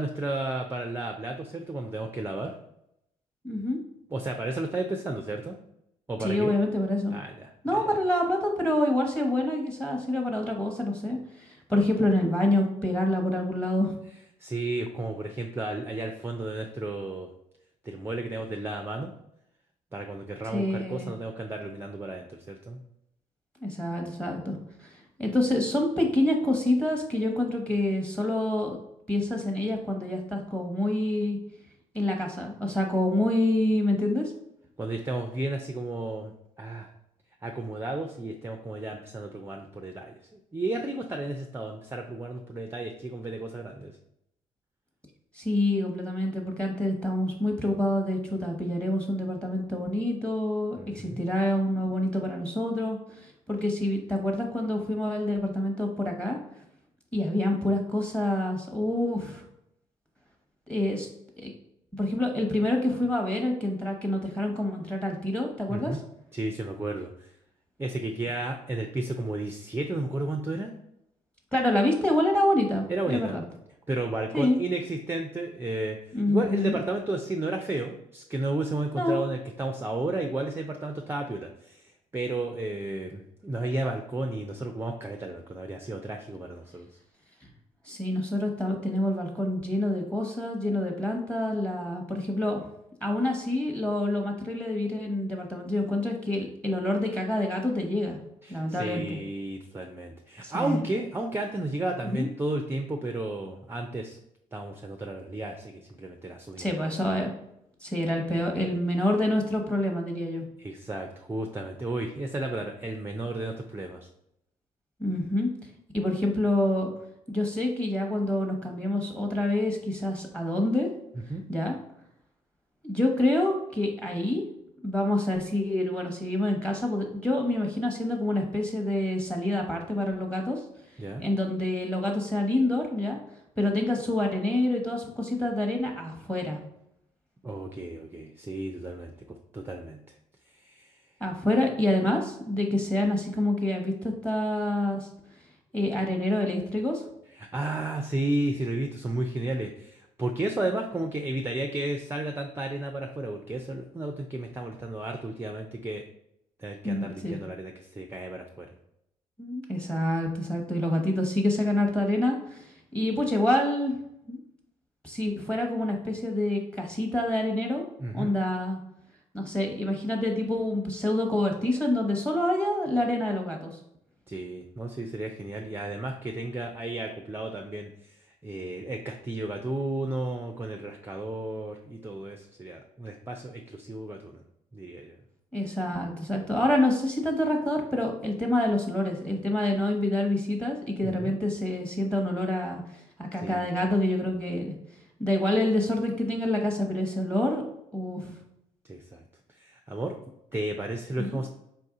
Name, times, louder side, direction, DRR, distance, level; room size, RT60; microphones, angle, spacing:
voice 1, 0.0-2.5 4.1-5.6 6.1-6.5 7.1-7.8 14.4-17.3 17.8-19.1 19.9-22.8 34.8-36.3 36.6-36.9 37.4-44.0 50.7-51.2 65.7-66.0 66.3-67.3 67.8-70.7 72.9-73.4 73.9-86.9 98.4-104.2 104.5-106.7 110.6-114.1 121.2-121.4 131.0-131.2 137.4-139.1 139.5-140.0 140.6-140.9 147.4-156.0 156.6-158.7 168.0-168.3 174.3-184.4 184.7-185.2 191.0-191.3 193.4-193.8 198.8-199.2 199.6-200.2 200.5-201.5, right 2 dB, 15° right, 3 dB, 0.5 m, -33 dB
voice 2, 3.4-3.8 6.2-7.1 7.6-14.0 20.5-21.1 23.6-24.9 25.2-28.8 29.1-31.4 31.9-34.3 45.3-56.4 57.1-59.4 60.7-61.1 61.4-61.5 61.9-66.0 71.5-73.4 74.3-74.6 76.1-76.8 79.0-79.2 87.8-92.6 93.0-98.2 98.5-99.2 100.4-100.8 102.0-102.3 106.6-107.3 107.8-110.4 115.0-115.5 115.9-116.9 117.3-120.9 121.5-121.8 122.8-124.4 124.8-130.6 131.2-133.2 133.6-136.6 141.2-145.1 145.7-147.0 156.8-157.4 159.4-164.0 164.3-164.4 165.0-167.8 168.1-168.8 169.3-173.7 185.5-192.8 193.2-194.7 195.2-197.6 197.9-198.3 201.2-201.4, left 1 dB, 5° left, 2 dB, 1.0 m, -27 dB
4.1 x 2.6 x 3.7 m, 0.78 s
supercardioid pair, 60°, 15 cm